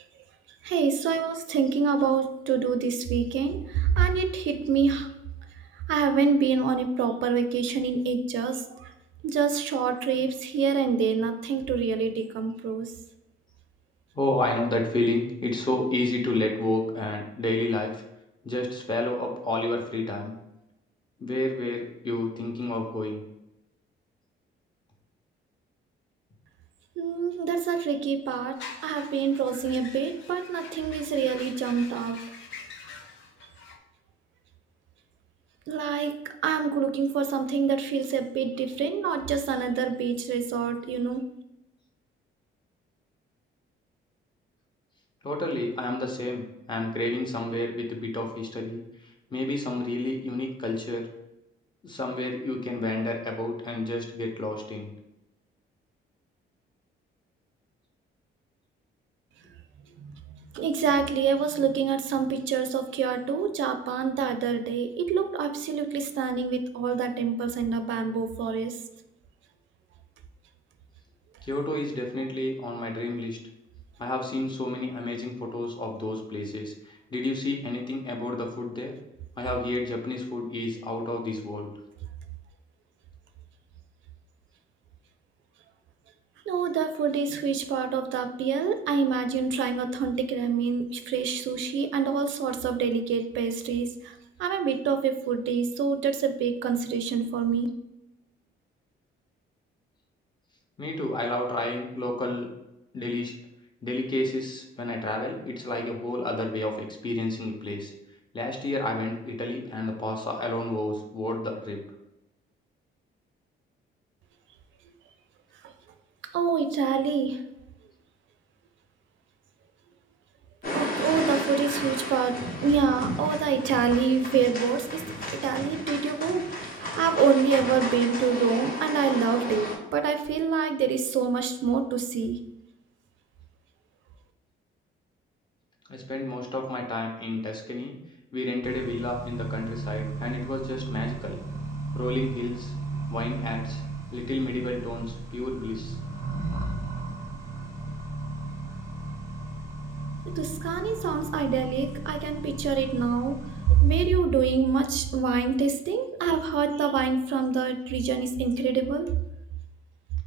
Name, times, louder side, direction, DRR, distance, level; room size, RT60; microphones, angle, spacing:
voice 1, 0.6-5.1 5.9-8.9 9.2-12.9 27.0-28.6 28.8-32.2 35.7-41.3 60.0-68.8 86.5-94.1 94.4-97.7 116.3-117.4 120.7-125.0 125.4-132.4 150.4-153.4 153.7-159.1, right 6 dB, 75° right, 9 dB, 0.4 m, -26 dB
voice 2, 14.1-18.0 18.4-20.4 21.2-23.2 38.7-38.8 45.2-51.1 51.8-54.9 71.4-73.4 74.0-79.0 79.4-81.7 100.8-102.5 102.9-103.4 103.8-107.9 108.3-111.8 135.9-138.0 138.3-141.4 141.9-142.8 143.1-143.8 144.1-146.0, left 2 dB, 25° left, 2 dB, 0.7 m, -30 dB
sound 1, 28.5-33.8, left 5 dB, 70° left, 0.5 m, -45 dB
sound 2, 120.6-129.8, left 1 dB, 50° left, 1.0 m, -34 dB
Accelerating revving vroom, 138.6-154.1, right 2 dB, 15° right, 0.7 m, -35 dB
3.6 x 2.6 x 3.8 m, 0.89 s
cardioid pair, 90°, 20 cm